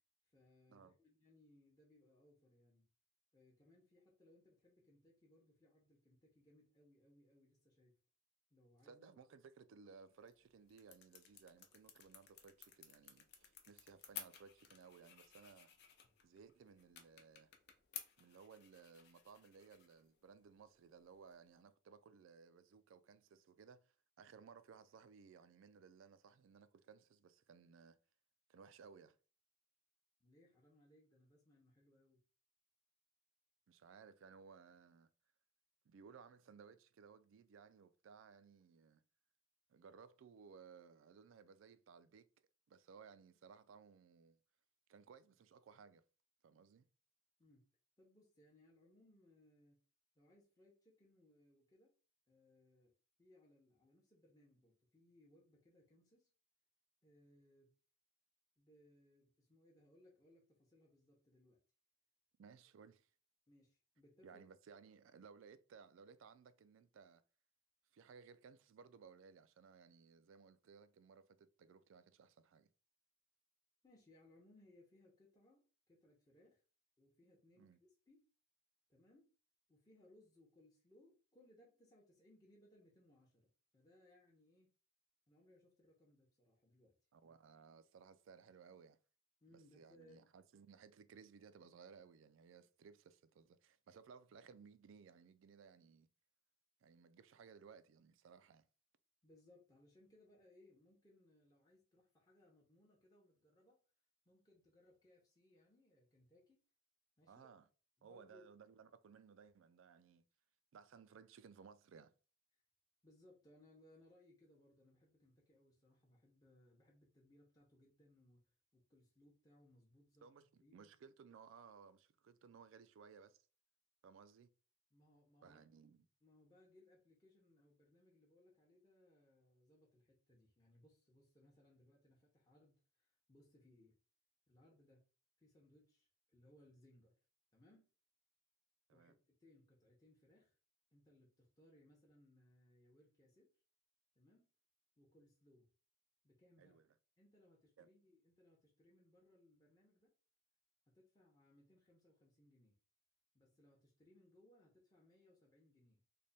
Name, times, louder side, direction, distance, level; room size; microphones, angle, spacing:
voice 1, 0.2-2.9 3.3-8.0 8.5-9.2 30.2-32.2 47.4-47.7 48.0-49.8 50.1-51.9 52.3-52.9 53.2-56.3 57.0-57.7 58.6-61.6 63.5-64.4 73.8-76.6 77.0-77.7 78.1-78.2 78.9-79.3 79.7-84.7 85.3-86.9 89.4-90.2 99.2-103.8 104.3-106.6 107.2-107.5 108.0-108.5 113.0-118.5 118.7-120.3 120.6-120.9 124.9-125.6 126.2-134.0 134.5-135.1 135.4-137.1 137.5-137.9 138.9-139.1 139.4-140.6 140.9-143.5 144.2-144.5 145.0-145.7 146.2-146.8 147.2-150.1 150.9-152.8 153.3-156.0, left 1 dB, 20° left, 0.8 m, -69 dB
voice 2, 8.8-15.7 16.2-17.5 18.2-28.0 28.5-29.2 33.7-35.1 35.8-39.0 39.7-42.3 42.7-44.4 44.9-46.0 46.4-46.9 62.4-63.1 64.2-67.2 67.9-72.7 77.6-77.8 87.1-89.0 89.5-96.1 96.8-98.7 107.3-107.7 108.0-110.2 110.7-112.1 120.2-123.4 124.0-124.5 125.4-126.1 138.9-139.1 146.6-146.9 147.8-147.9, right 6 dB, 80° right, 0.3 m, -61 dB
sound 1, 10.1-21.6, left 8 dB, 55° left, 0.6 m, -57 dB
3.3 x 2.2 x 4.0 m
head